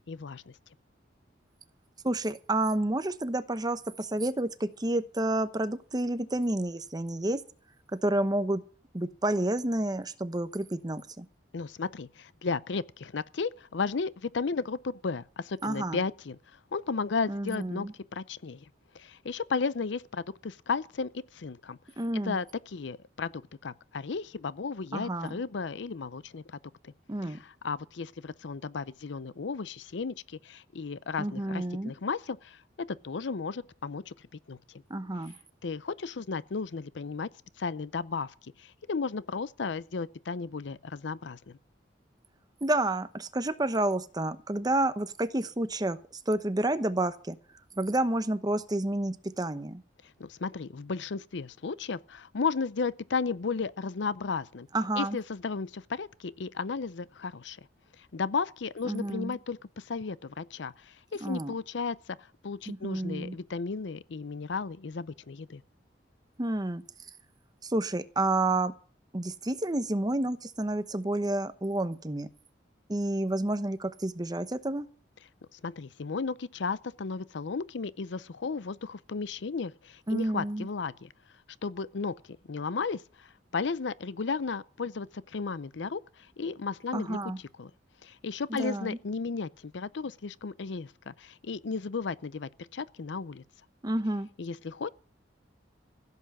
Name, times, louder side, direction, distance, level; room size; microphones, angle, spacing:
voice 1, 0.1-0.5 11.5-16.4 16.7-17.9 18.1-18.6 18.9-21.8 22.2-26.6 26.8-26.9 27.3-34.1 34.5-34.8 35.6-37.3 37.6-41.6 50.2-54.7 54.9-57.6 58.1-62.2 62.4-65.6 75.5-81.1 81.6-82.2 82.5-87.2 87.6-87.7 88.0-93.4 94.4-94.9, left 4 dB, 75° left, 0.6 m, -34 dB
voice 2, 2.0-7.4 7.9-8.6 8.9-11.3 15.6-16.0 17.3-17.9 22.0-22.4 24.9-25.4 27.1-27.4 31.2-31.9 34.9-35.3 42.6-46.0 46.3-47.4 47.8-49.8 54.7-55.2 58.8-59.4 61.2-61.5 62.7-63.3 66.4-66.8 67.6-68.7 69.1-72.3 72.9-74.9 80.1-80.7 86.9-87.4 88.5-89.0 93.8-94.3, right 1 dB, 20° right, 0.9 m, -30 dB
16.0 x 8.1 x 7.4 m
head